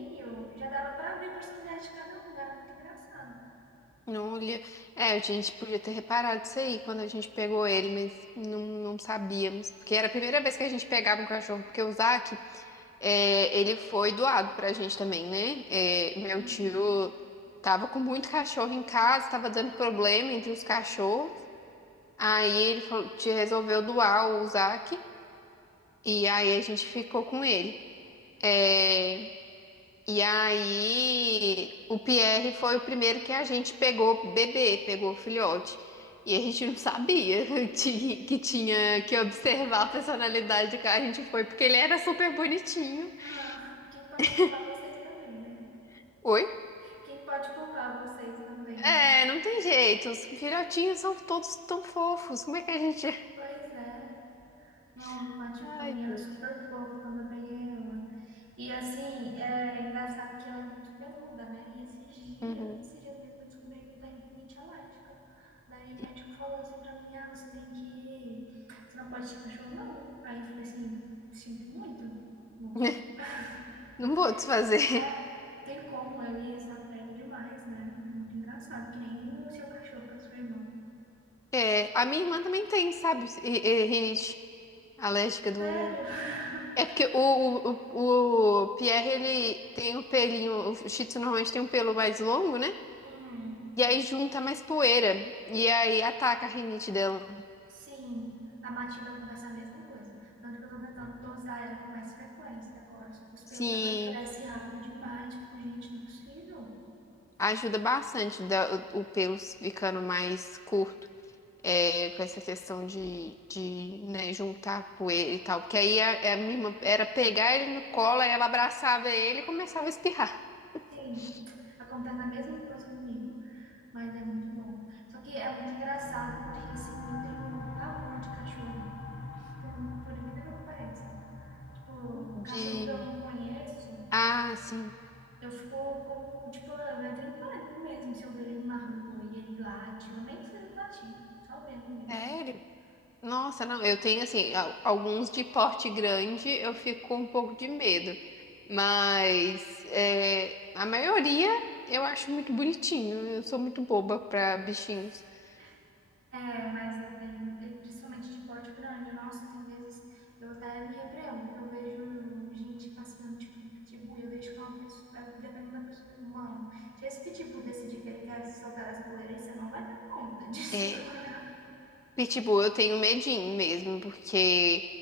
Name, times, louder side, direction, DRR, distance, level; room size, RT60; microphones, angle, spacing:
voice 1, 0.0-3.4 16.4-16.8 39.7-39.9 43.2-45.7 47.0-48.9 53.4-54.1 54.6-68.4 68.7-71.0 71.3-72.2 72.6-72.8 73.2-74.4 74.9-75.2 75.6-80.7 85.6-86.7 93.0-93.6 97.7-98.3 98.6-106.7 120.9-128.9 129.2-131.1 131.4-131.6 131.8-134.1 135.4-141.2 141.5-142.3 154.9-155.3 155.6-155.8 156.3-171.5, right 1 dB, 60° right, -4 dB, 3.1 m, -41 dB
voice 2, 4.1-8.1 8.4-12.6 13.0-17.1 17.6-21.3 22.2-25.0 26.0-27.7 28.4-29.3 30.1-43.6 44.2-44.5 46.2-46.5 48.8-53.2 55.6-56.2 62.4-62.9 72.8-73.0 74.0-75.0 81.5-84.3 85.0-85.9 86.8-92.8 93.8-97.4 103.5-104.2 107.4-110.9 111.6-120.4 132.1-133.0 134.1-134.9 142.1-142.5 143.2-148.2 148.7-155.2 170.7-171.0 172.2-174.8, left 3 dB, 15° left, 10 dB, 0.3 m, -28 dB
sound 1, 125.9-137.3, left 2 dB, 55° left, 1.5 m, -45 dB
30.0 x 15.5 x 2.9 m, 3.0 s
head